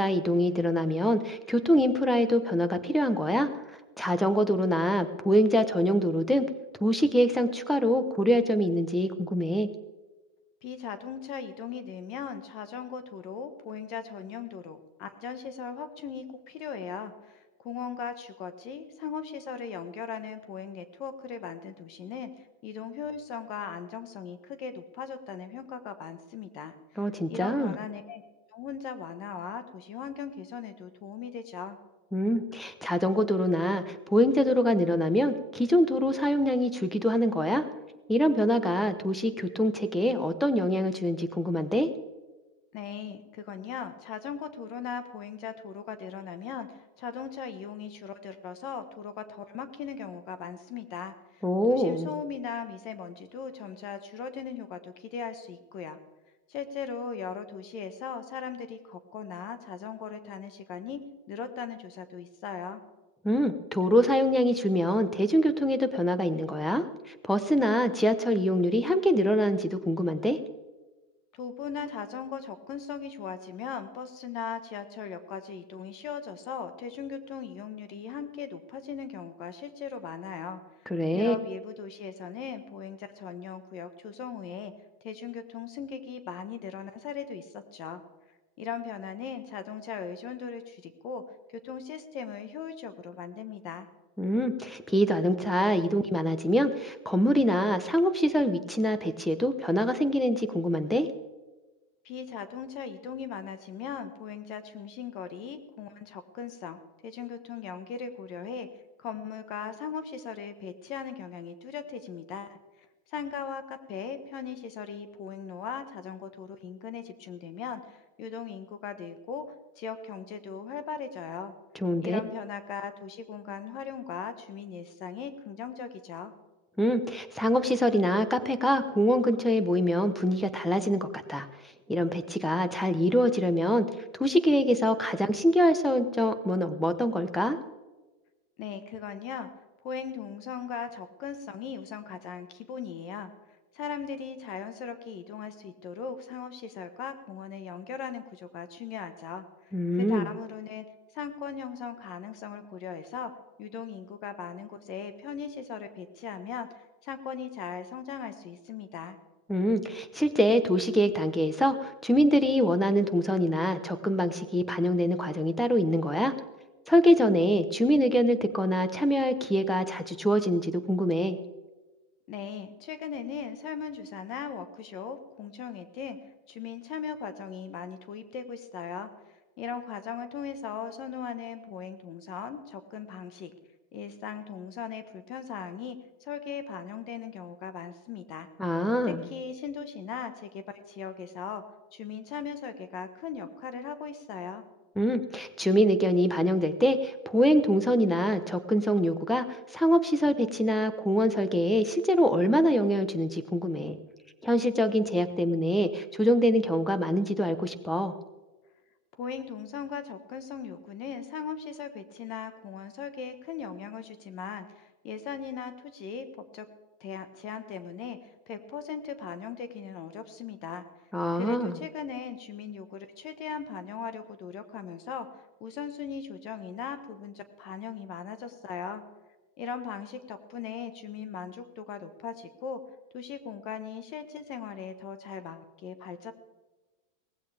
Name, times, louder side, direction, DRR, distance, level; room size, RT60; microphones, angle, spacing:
voice 1, 0.0-3.5 4.0-6.4 6.8-9.7 27.0-27.7 32.1-37.6 38.1-41.9 51.4-52.1 63.2-66.8 67.3-70.4 80.9-81.4 94.2-101.1 121.7-122.2 126.8-131.5 131.9-133.9 134.2-137.6 149.7-150.3 159.5-166.3 166.9-171.4 188.6-189.3 195.0-204.0 204.4-208.1 221.1-221.8, equal, 5° left, 10 dB, 1.0 m, -25 dB
voice 2, 10.6-22.3 22.6-28.2 28.5-31.8 42.7-56.0 56.5-61.0 61.3-62.8 71.3-84.7 85.0-88.0 88.6-91.2 91.5-93.9 102.0-108.7 109.0-112.6 113.1-121.5 122.0-126.3 138.6-139.5 139.8-143.3 143.7-149.4 150.0-150.8 151.1-153.3 153.6-159.2 172.3-176.2 176.5-179.1 179.6-183.5 183.9-188.5 189.0-191.6 191.9-194.6 209.1-216.7 217.0-220.8 221.3-225.3 225.6-229.0 229.6-232.8 233.1-236.3, left 7 dB, 40° left, 11 dB, 1.2 m, -38 dB
18.5 x 15.5 x 3.5 m, 1.1 s
supercardioid pair, 165°, 0 cm